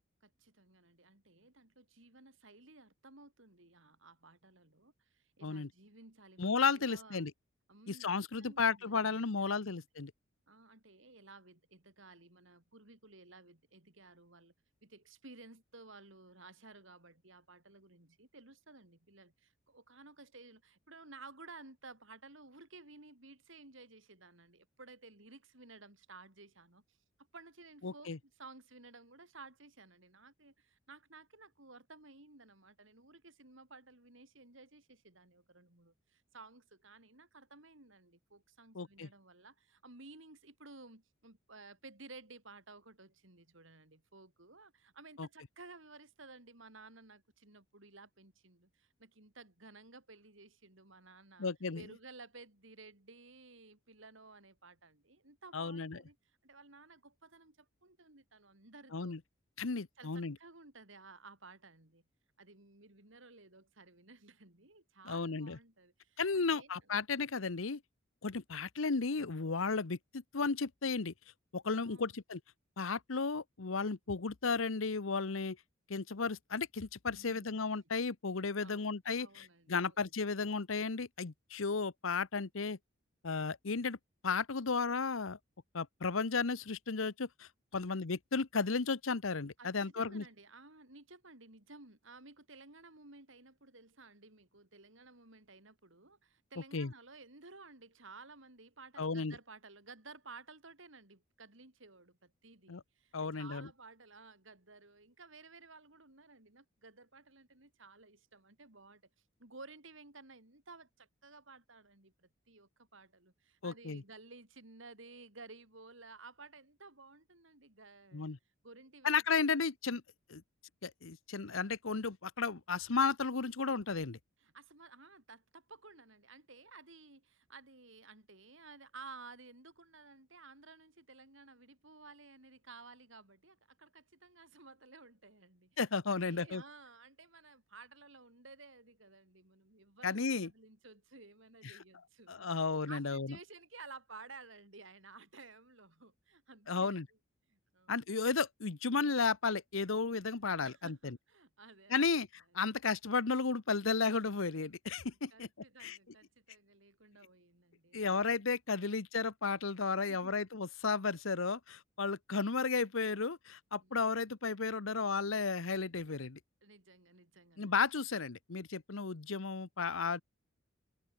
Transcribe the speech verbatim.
ఖచ్చితంగానండి. అంటే దాంట్లో జీవన శైలి అర్థమవుతుంది. ఆహ్, ఆ పాటలలో ఎలా అవునండి. జీవించాలి మూలాలు మంచిగా తెలుస్తాయండి. ఈ హ్మ్. సంస్కృతి పాటలు నిజంగానండి. పాడాలంటే మూలాలు తెలుస్తాయండి. ఆ! అంటే ఎలా వెద్ ఎదగాలి, మన పూర్వీకులు ఎలా వెద్ ఎదిగారు, వాళ్ళు విత్ ఎక్స్‌పీరియన్స్‌తో వాళ్ళు రాశారు గాబట్టి, ఆ పాటల గురించి తెలుస్తదండి పిల్లలు. ఒకానొక స్టేజ్‌లో ఇప్పుడు నాకు గూడా అంత పాటలు ఊరికే విని బీట్సే ఎంజాయ్ చేసేదాన్నండి. ఎప్పుడైతే లిరిక్స్ వినడం స్టార్ట్ జేశానో, అప్పటినుంచి నేను ఓకే. ఫోక్ సాంగ్స్ వినడం గూడా స్టార్ట్ చేశానండి. నాకు నాకు నాకే నాకు అర్థమయిందనమాట. నేను ఊరికే సినిమా పాటలు వినేసి ఎంజాయ్ చేసేసేదాన్ని ఒక రెండు, మూడు సాంగ్స్. కానీ నాకు అర్థమైందండి ఫోక్ సాంగ్స్ ఓకే. వినడం వల్ల ఆ మీనింగ్స్ ఇప్పుడు హ్మ్, ఆహ్, 'పెద్దిరెడ్డి' పాట ఒకటొచ్చింది చూడండి ఫోకు. ఆమె ఎంత ఓకే. చక్కగా వివరిస్తదండి. మా నాన్న నాకు చిన్నప్పుడు ఇలా పెంచిండు. నాకింత ఘనంగా పెళ్లి జేషిండు మా నాన్న. ఓకే అండి. 'పెరుగల పెద్దిరెడ్డి పిల్లనో' అనే పాట అండి. ఎంత అవునండి. బావుంటది. అంటే వాళ్ళ నాన్న గొప్పతనం చెప్పుకుంటుంది తను అందరితో. అవునండి. కానీ చాలా అవునండి. చక్కగుంటది ఆ ఆ పాట అండి. అది మీరు విన్నారో లేదో ఒకసారి వినండండి. చాలా అవునండి. బావుంటది. కానీ ను అంటే ఆ పాటనే కాదండి. కొన్ని పాటలండి వాళ్ళ వ్యక్తిత్వాన్ని చెప్తాయండి. ఒకళ్ళని ఇంకోటి ఆ! చెప్తాను. పాటలు వాళ్ళని పొగుడుతారండి. వాళ్ళని కించపరుస్ అంటే కించపరిచే హ్మ్. విధంగా ఉంటాయి. పొగిడే ఆ! విధంగా ఉంటాయి. అవునండి. ఘనపరిచే విధంగా ఉంటాయండి. అయ్యో! పాటంటే ఆహ్, ఏంటంటే పాట ద్వారా ఒక ప్రపంచాన్ని సృష్టించవచ్చు. కొంతమంది వ్యక్తుల్ని కదిలించొచ్చంటారండి. అది ఎంతవరకు ని ఖచ్చితంగానండి. ఆ! నిజమండి. నిజం. ఆహ్, మీకు తెలంగాణ మూవ్‌మెంట్ అయినప్పుడు తెలుసా అండి మీకు? తెలంగాణ మూవ్‌మెంట్ అయినప్పుడు ఓకే. తెలంగాణలో ఎందరో అండి చాలామంది పాటలు అవునండి. గద్దర్ పాటలు, గద్దర్ పాటలతోటేనండి కదిలించేవాడు ప్రతీదీ. అ అవునండి. చాలా అవును. పాటలు ఆ! గద్దరు ఇంకా వేరే వేరే వాళ్ళు గూడా ఉన్నారండి. నాకు గద్దర్ పాటలంటేనే చాలా ఇష్టం. అంటే బావుంటాయి. గోరింటి వెంకన్న ఎంత చక్కగా పాడతాడండి ప్రతి ఒక్క పాటలు. అది ఓకే. 'గల్లీ చిన్నది గరీబోల' ఆ పాట ఎంత బావుంటుందండి. గ అవును. గోరింటి కానీ అక్కడ వెంకన్న ఏంటంటే చిన్ చిన్న అంటే కొన్ని అక్కడ అసమానతల గురించి కూడా ఉంటదండి. అసమ ఆ! త తప్పకుండానండి. అంటే అది, అది అంటే అది ఆహ్, అది ఎందుకున్నదంటే ఆంధ్ర నుంచి తెలంగాణ విడిపోవాలి అనేది కావాలి గాబట్టి అక్ అక్కడ ఖచ్చితంగా అసమతలే ఉంటాయండి. అంటే అవునండి. అవును. ఆ! అంటే మన పాటలలో ఉండేదే అది కదండీ. మనం కానీ ఎవ్వరినైనా కదిలించొచ్చు, ఏమైనా జేయొచ్చు. ఆ అవునండి. అవును. సిట్యుయేషన్‌కి అలా పాడాడండి ఆయన ఆ టైంలో. అంతే అవునండి. అది. ఆ! అంటే ఏదో ఉజ్జుమని లేపాలి. ఏదో విధంగా పాడాలి అంతేండి. అదే. కానీ అదే. అదే. అంత కష్టపడినోళ్ళు కూడా ఫలితాలు లేకుండా పోయినాయండి. ఖచ్చితంగా. ఖచ్చితంగా లేకుండా పోయిందండి. ఎవరైతే కదిలిచ్చారో పాటల ద్వారా, ఎవరైతే ఉత్సాహపరిచారో వాళ్ళు కనుమరుగైపోయారు. అప్పుడు ఎవరైతే పై పైన ఉన్నారో వాళ్ళే హైలైట్ అయిపోయారండి. నిజంగా. నిజంగానండి. బా చూసారండి. మీరు చెప్పిన ఉద్యమం ప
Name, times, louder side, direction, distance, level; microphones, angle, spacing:
voice 1, 0.2-7.3 7.7-9.3 9.6-9.9 10.5-14.5 14.8-59.2 60.0-62.0 62.4-66.7 71.7-72.2 77.1-77.6 78.6-78.9 79.1-80.1 87.7-87.8 89.6-109.0 109.4-118.3 118.6-119.6 119.9-120.0 124.4-135.8 136.1-142.5 142.9-147.1 147.5-147.9 150.6-152.2 155.3-158.2 159.9-160.4 163.8-164.0 166.6-167.8, right 3 dB, 70° right, 4.1 m, -55 dB
voice 2, 6.4-7.3 7.9-10.1 27.8-28.2 38.7-39.1 45.2-45.3 51.4-51.8 55.5-56.0 58.9-59.2 59.6-60.4 65.0-65.6 66.2-67.8 68.2-71.1 71.5-72.4 72.8-75.6 75.9-82.8 83.2-84.0 84.2-85.4 85.7-90.2 96.7-96.9 99.0-99.3 102.7-102.8 103.1-103.7 113.6-114.0 118.1-118.4 119.0-120.0 120.3-120.4 120.8-124.2 135.8-136.6 140.0-140.5 141.6-141.7 142.3-143.3 146.7-147.0 147.9-151.2 151.9-155.5 155.8-156.0 157.9-166.4 167.6-170.2, left 4 dB, 80° left, 0.9 m, -34 dB
head